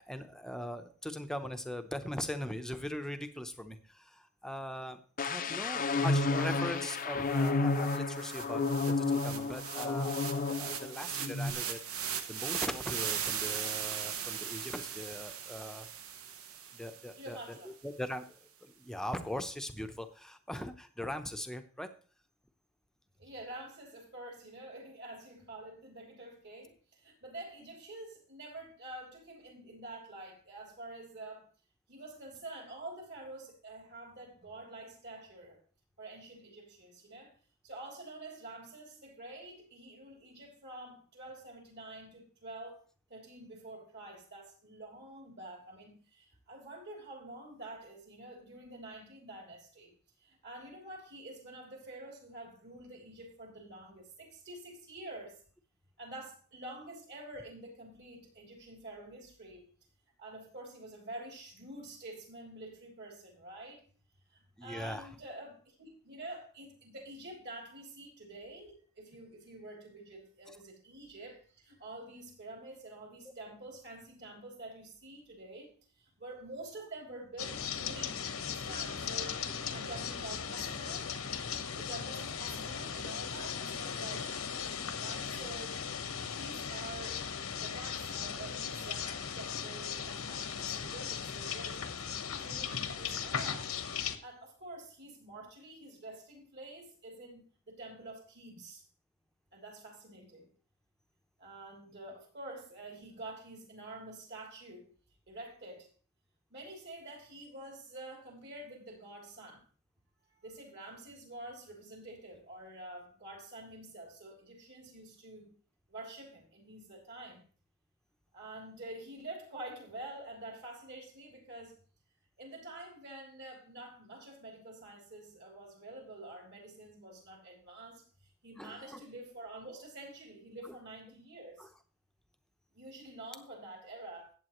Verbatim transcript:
And uh, Tutankhamun as a Batman's enemy is very ridiculous for me. Uh, I have no much reference or uh, literacy about the Tutankhamun, but uh, the last thing that I know that the most popular from the from the Egypt is the uh, the the the, the, the, the Ram- yeah, of course it's beautiful. The Ramses, yeah, right? Yeah, Ramses, of course, you know, as you call it, the negative king. But then Egyptians never uh, took him in, in that light. As far as uh, he was concerned, all the pharaohs uh, have that godlike stature for ancient Egyptians, you know. So also known as Ramses the Great, he ruled Egypt from twelve seventy-nine to twelve thirteen before Christ. That's long back. I mean, I wonder how long that is, you know, during the nineteenth dynasty. And you know what? He is one of the pharaohs who have ruled the Egypt for the longest, sixty-six years. And that's longest ever in the complete Egyptian pharaoh history. And of course, he was a very shrewd statesman, military person, right? Yeah, And uh, he, you know, it, the Egypt that we see today, if you if you were to visit uh, visit Egypt, all these pyramids and all these temples, fancy temples that you see today, were most of them were built during his time. So I'm talking about Akhmet, the temple of Akhmet and all that, and stuff like that. So these are the ones uh, the Egyptian temples and monuments built in the world during his era. And of course, his mortuary, his resting place is in the Temple of Thebes. And that's fascinating. And uh, of course, uh, he got his enormous statue erected. Many say that he was uh, compared with the god sun. They said Ramses was representative or uh, god son himself. So Egyptians used to worship him in his uh, time. And uh, he lived quite well, and that fascinates me because in the time when uh, not much of medical sciences uh, was available or medicines was not advanced, he managed to live for almost a century. He lived for ninety years, usually long for that era.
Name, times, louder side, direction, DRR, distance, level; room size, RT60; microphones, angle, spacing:
voice 1, 0.1-11.8 12.3-15.9 16.7-17.4 17.8-21.9 64.6-65.1 128.6-129.0 130.6-130.7 131.6-131.7, left 1 dB, 5° left, 8 dB, 0.8 m, -40 dB
sound 1, 5.2-10.9 11.2-11.5, left 3 dB, 40° left, 0.6 m, -31 dB
voice 2, 5.4-6.0 17.2-17.8 23.2-31.5 31.9-35.6 36.0-37.3 37.6-42.8 43.1-49.9 50.2-55.4 56.0-59.7 60.2-63.8 64.3-79.4 79.7-81.1 81.8-84.5 85.0-85.8 86.2-87.3 87.6-92.1 92.4-93.7 94.0-98.8 99.5-100.5 101.4-104.9 105.3-105.9 106.5-109.6 110.4-115.5 115.9-117.4 118.3-121.8 122.4-128.0 128.4-131.7 132.7-134.3, right 2 dB, 50° right, 1 dB, 3.2 m, -48 dB
sound 2, 6.5-6.6 6.9-17.2, right 8 dB, 75° right, 1.1 m, -39 dB
sound 3, 77.4-94.2, left 7 dB, 75° left, 1.1 m, -38 dB
14.5 x 8.5 x 3.1 m, 0.41 s
head